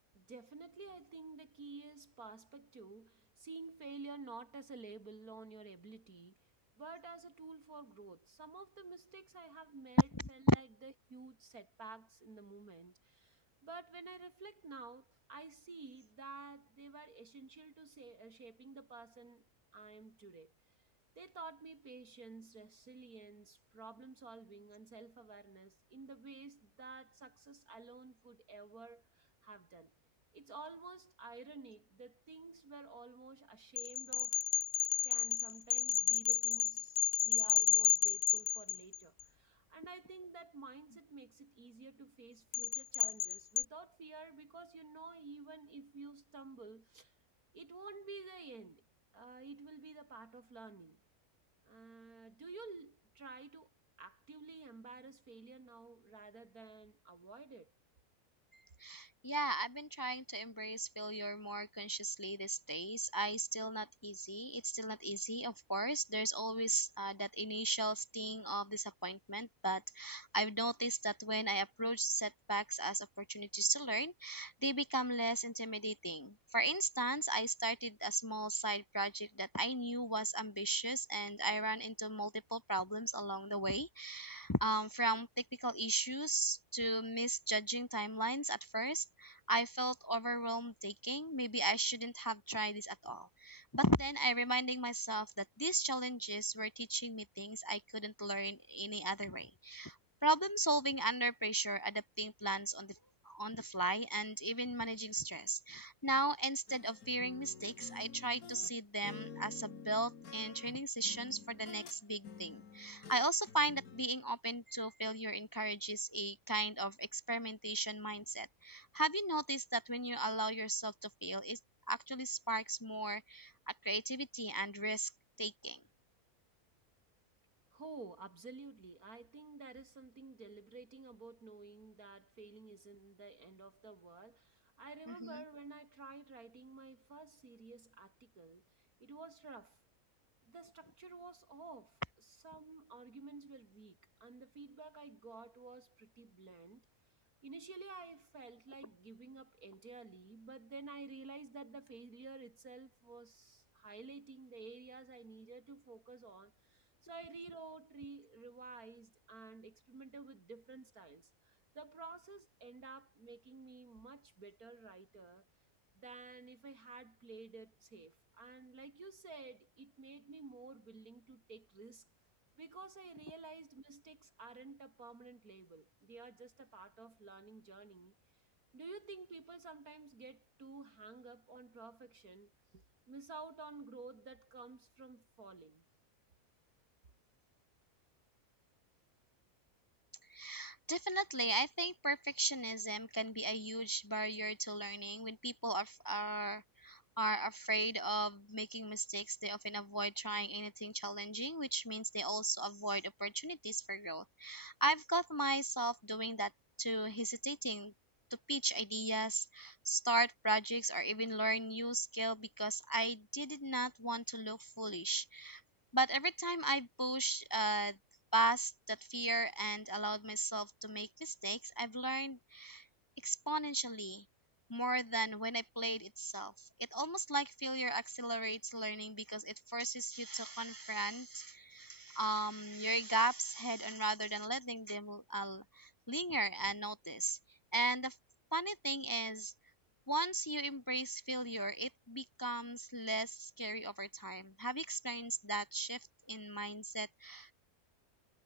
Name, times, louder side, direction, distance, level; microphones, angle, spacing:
voice 1, 0.1-6.4 6.8-19.4 19.7-20.5 21.2-29.9 30.3-34.4 35.0-47.1 47.5-48.8 49.1-51.0 51.6-53.7 54.0-57.7 127.7-138.7 139.0-139.8 140.4-146.9 147.4-165.4 165.9-172.0 172.6-178.1 178.7-185.8, right 4 dB, 85° right, 3.6 m, -52 dB
sound 1, 33.8-39.2 42.5-43.6, left 11 dB, 60° left, 0.6 m, -31 dB
voice 2, 58.8-99.9 100.2-103.0 103.2-121.6 121.9-125.1 125.4-125.8 135.1-135.4 190.3-206.5 206.8-207.9 208.3-215.6 215.9-218.0 218.3-222.8 223.2-224.2 224.7-237.4 237.7-238.2 238.5-239.5 240.1-246.0 246.3-247.5, right 2 dB, 15° left, 1.0 m, -36 dB
sound 2, 106.7-108.8 109.0-112.0 112.2-114.1, left 6 dB, 80° left, 2.2 m, -51 dB
omnidirectional pair, 1.5 m